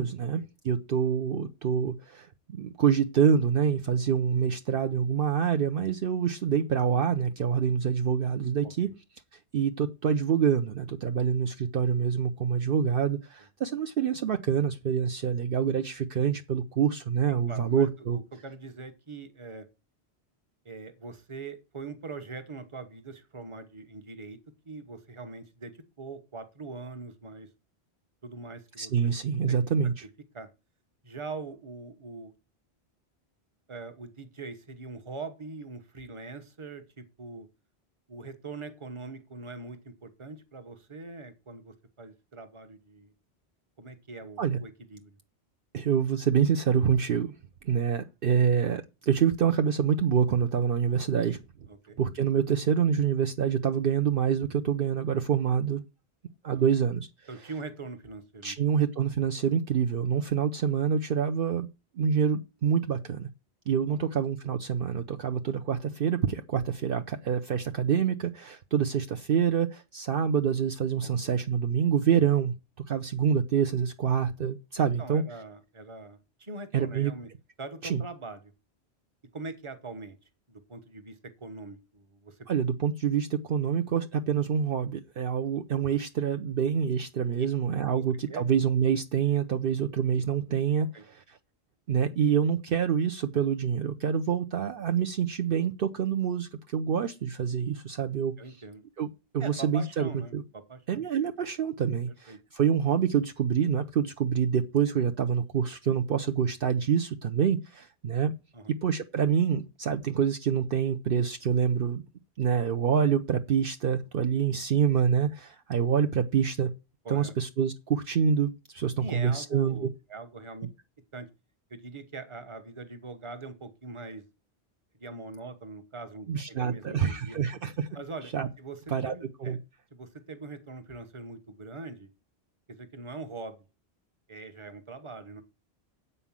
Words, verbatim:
né, e eu tô tô cogitando, né, em fazer um mestrado em alguma área, mas eu estudei pra O A, né, que é a Ordem dos Advogados daqui, e tô tô advogando, né, tô trabalhando no escritório mesmo como advogado. Tá sendo uma experiência bacana, uma experiência legal, gratificante pelo curso, né, o Claro, mas valor que o eu que eu quero dizer é que, eh eh, você foi um projeto na tua vida se formar de em direito que você realmente se dedicou, quatro anos, mais tudo mais que você Sim, sim, teve que exatamente. sacrificar. Já o o o eh, o DJ seria um hobby, um freelancer, tipo, o retorno econômico não é muito importante pra você quando você faz esse trabalho de como é que é o Olha, o equilíbrio? eu vou ser bem sincero contigo, né, eh, eu tive que ter uma cabeça muito boa quando eu estava na universidade, Ok. porque no meu terceiro ano de universidade eu estava ganhando mais do que eu tô ganhando agora formado há dois anos. Então tinha um retorno financeiro, Tinha um então. retorno financeiro incrível. Num final de semana eu tirava um dinheiro muito bacana. E eu não Ok. tocava um final de semana, eu tocava toda quarta-feira, porque a quarta-feira é aca é festa acadêmica, toda sexta-feira, sábado, às vezes fazia um sunset no domingo, verão, tocava segunda, terça, às vezes quarta, sabe, Então então era era tinha um era retorno, bem realmente, recorrente. dado o teu Tinha. trabalho. E como é que é atualmente, do ponto de vista econômico? Você Olha, do ponto de vista econômico, é apenas um hobby, é algo é um extra, bem extra E mesmo, é algo você que quer? talvez um mês tenha, talvez outro mês não tenha, Ok. né, e eu não quero isso pelo dinheiro, eu quero voltar a me sentir bem tocando música, porque eu gosto de fazer isso, sabe, eu Eu entendo. eu eu É a vou ser tua bem sincero paixão, né, contigo, tua é paixão. minha é minha paixão também. Perfeito. Foi um hobby que eu descobri, não é porque eu descobri depois que eu já estava no curso que eu não possa gostar disso também, né, e Aham. poxa, pra mim, sabe, tem coisas que não têm preço que eu lembro, né, eu olho pra pista, tô ali em cima, né, aí eu olho pra pista, estão as Correto. pessoas curtindo, as pessoas estão Sim, é algo conversando. é algo realmente excitante. Eu diria que a a a vida de advogado é um pouquinho mais seria monótono, no caso, não teria a Chata. mesma energia. Mas olha, Chato, se você teve comparado com é, se você teve um retorno financeiro muito grande, quer dizer que não é um hobby, eh, já é um trabalho, né.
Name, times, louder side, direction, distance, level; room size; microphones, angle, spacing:
voice 1, 0.0-8.9 9.3-18.2 28.8-30.1 44.4-44.6 45.7-47.3 47.6-51.4 52.0-55.8 56.4-57.3 58.4-61.7 61.9-63.3 63.7-72.5 72.9-75.2 76.7-77.1 77.8-78.0 82.5-90.9 91.1-91.2 91.9-98.3 99.0-99.1 99.3-100.4 100.9-108.3 108.7-112.0 112.4-116.7 117.1-119.8 126.3-127.9 128.3-128.5 128.9-129.6, right 7 dB, 60° right, 0.9 m, -26 dB
voice 2, 17.3-19.7 20.6-24.4 24.6-27.5 28.2-29.1 29.5-29.6 30.3-30.5 31.0-32.3 33.7-37.5 38.1-43.1 43.8-45.2 51.7-52.0 56.5-56.7 57.3-58.8 63.8-64.0 71.0-71.1 74.8-77.3 77.6-78.5 79.3-80.2 80.5-82.5 87.4-87.5 87.9-88.5 90.9-91.0 98.4-98.8 99.4-101.1 102.3-102.4 108.5-108.7 117.0-117.3 119.0-120.7 121.1-121.3 121.7-124.2 125.0-127.4 127.9-129.6 129.9-132.1 132.7-133.6 134.3-135.4, right 3 dB, 30° right, 1.2 m, -42 dB
8.3 x 5.5 x 7.3 m
omnidirectional pair, 1.1 m